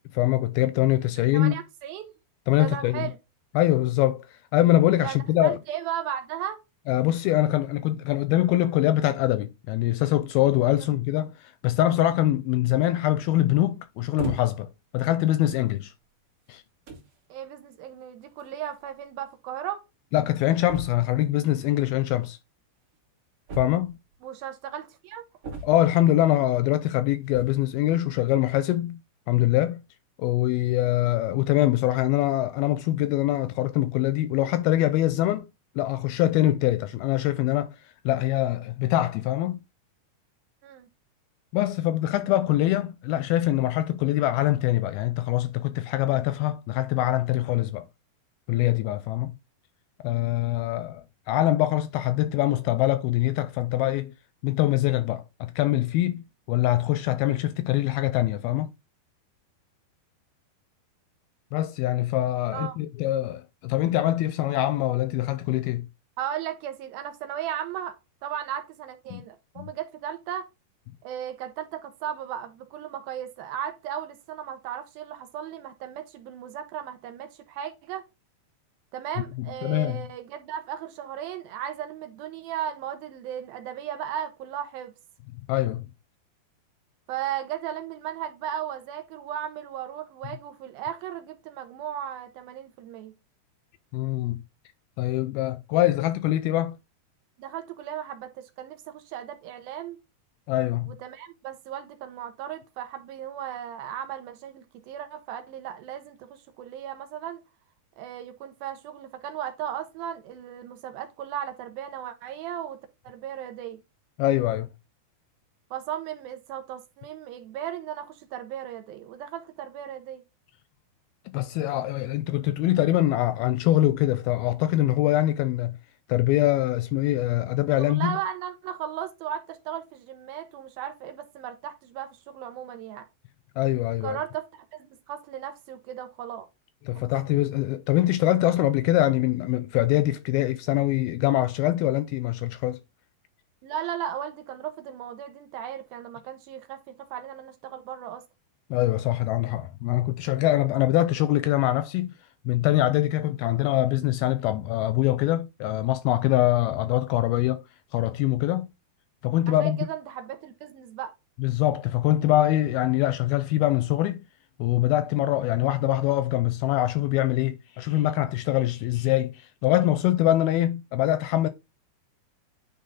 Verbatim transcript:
فاهمة؟ كنت جايب تمانية وتسعين. تمانية وتسعين. ده ده تمانية وتسعين. حلو. ايوه بالظبط. ايوه ما انا بقول لك ده عشان كده. دخلت ايه بقى بعدها؟ آه، بصي انا كان انا كنت كان قدامي كل الكليات بتاعت ادبي، يعني سياسه واقتصاد والسن كده. بس انا بصراحه كان من زمان حابب شغل البنوك وشغل المحاسبه، فدخلت بيزنس انجلش. ايه بيزنس انجلش دي كلية فيها فين بقى، في القاهرة؟ لا كانت في عين شمس، انا خريج بيزنس انجلش عين شمس. فاهمه؟ وش اشتغلت فيها؟ اه الحمد لله، انا دلوقتي خريج بيزنس انجلش وشغال محاسب. الحمد لله. و... آه، وتمام بصراحه، يعني انا انا مبسوط جدا ان انا اتخرجت من الكليه دي، ولو حتى رجع بيا الزمن لا هخشها تاني والتالت، عشان انا شايف ان انا لا هي بتاعتي. فاهمه؟ مم. بس فدخلت بقى الكليه، لا شايف ان مرحله الكليه دي بقى عالم تاني بقى، يعني انت خلاص انت كنت في حاجه بقى تافهه، دخلت بقى عالم تاني خالص بقى. الكليه دي بقى فاهمه؟ آه عالم بقى خلاص، انت حددت بقى مستقبلك ودنيتك، فانت بقى ايه، انت ومزاجك بقى هتكمل فيه ولا هتخش هتعمل شيفت كارير لحاجه تانيه. فاهمه؟ بس يعني فانت اه. انت- طب انت عملت ايه في ثانويه عامه، ولا انت دخلت كليه ايه؟ هقول لك يا سيدي، انا في ثانويه عامه طبعا قعدت سنتين، المهم جت في ثالثه. إيه، كانت ثالثه كانت صعبه بقى بكل مقاييس، قعدت اول السنه ما تعرفش ايه اللي حصل لي، ما اهتمتش بالمذاكره، ما اهتمتش بحاجه. تمام. تمام. إيه، جت بقى في اخر شهرين عايزه الم الدنيا، المواد ال- الادبيه بقى كلها حفظ. ايوه. فجيت الم المنهج بقى واذاكر واعمل واروح واجي، وفي الاخر جبت مجموع تمانين في المية. امم. طيب آه، كويس، دخلت كليه ايه بقى؟ دخلت كليه ما حبتش، كان نفسي اخش اداب اعلام. ايوه. وتمام، بس والدي كان معترض، فحب ان هو عمل مشاكل كتيرة، فقال لي لا لازم تخش كلية مثلا آه، يكون فيها شغل. فكان وقتها اصلا المسابقات كلها على تربية نوعية وتربية رياضية. ايوه. ايوه. فصمم تصميم اجباري ان انا اخش تربية رياضية، ودخلت تربية رياضية. بس آه، انت كنت بتقولي تقريبا ع- عن شغل وكده، فاعتقد ان هو يعني كان تربيه اسمه ايه، آه، اداب اعلام شغلها دي. بقى ان انا خلصت وقعدت اشتغل في الجيمات ومش عارفة ايه، بس مرتحتش بقى في الشغل عموما يعني. ايوه ايوه ايوه. قررت افتح بيزنس خاص لنفسي وكده وخلاص. طب فتحتي بز... طب انت اشتغلتي اصلا قبل كده، يعني من من- في اعدادي في ابتدائي في ثانوي جامعه اشتغلتي، ولا انت ما اشتغلتش خالص؟ لا لا لا، والدي كان رافض المواضيع دي، انت عارف يعني، ما كانش يخاف يخاف علينا ان انا اشتغل بره اصلا. ايوه صح، ده عندك حق. انا كنت شغال، انا انا بدات شغل كده مع نفسي من تاني اعدادي كده، كنت عندنا بيزنس يعني بتاع ابويا وكده، آه، مصنع كده ادوات كهربائيه، خراطيم وكده. فكنت بقى عشان كده انت حبيت البيزنس بقى. بالظبط، فكنت بقى ايه يعني لا شغال فيه بقى من صغري. وبدات مره يعني واحده واحده اقف جنب الصنايع اشوفه بيعمل ايه، اشوف المكنه بتشتغل إش- ازاي، لغايه ما وصلت بقى ان انا ايه بدات احمل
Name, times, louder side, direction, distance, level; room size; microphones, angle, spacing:
voice 1, 0.1-1.6 2.5-3.1 3.6-4.2 4.5-5.6 6.9-15.9 16.5-16.6 20.1-22.4 23.6-24.0 25.6-29.0 29.3-29.8 30.2-35.5 35.8-37.7 38.1-39.6 41.5-47.9 48.5-49.3 50.0-54.1 54.4-58.7 61.5-65.9 69.1-69.2 69.6-69.7 79.6-80.1 85.5-85.9 93.9-94.4 95.0-96.8 100.5-100.9 114.2-114.7 121.3-125.8 126.1-128.2 133.6-134.2 136.9-142.8 148.7-152.1 152.5-157.6 157.9-158.7 159.2-159.9 161.4-164.2 164.6-171.5, left 14 dB, 85° left, 2.2 m, -23 dB
voice 2, 1.3-2.1 2.6-3.2 5.0-6.6 17.3-19.8 24.2-25.2 40.6-40.9 62.5-62.8 66.2-70.5 71.0-78.0 78.9-84.9 87.1-93.1 97.4-100.0 100.9-107.4 108.0-112.8 113.0-113.8 115.7-120.2 127.8-133.1 134.0-136.5 137.0-137.1 143.6-148.2 156.8-156.9 159.5-161.1 165.5-165.6, right 10 dB, 75° right, 2.5 m, -36 dB
sound 1, 14.2-14.8 15.6-15.7 16.5-16.6 16.9-17.2 18.4-18.5 18.7-18.8 19.0-19.1 20.7-21.2 23.5-24.1 25.4-26.1 27.2-27.7, right 2 dB, 45° right, 2.6 m, -36 dB
9.5 x 3.7 x 3.9 m
omnidirectional pair, 4.6 m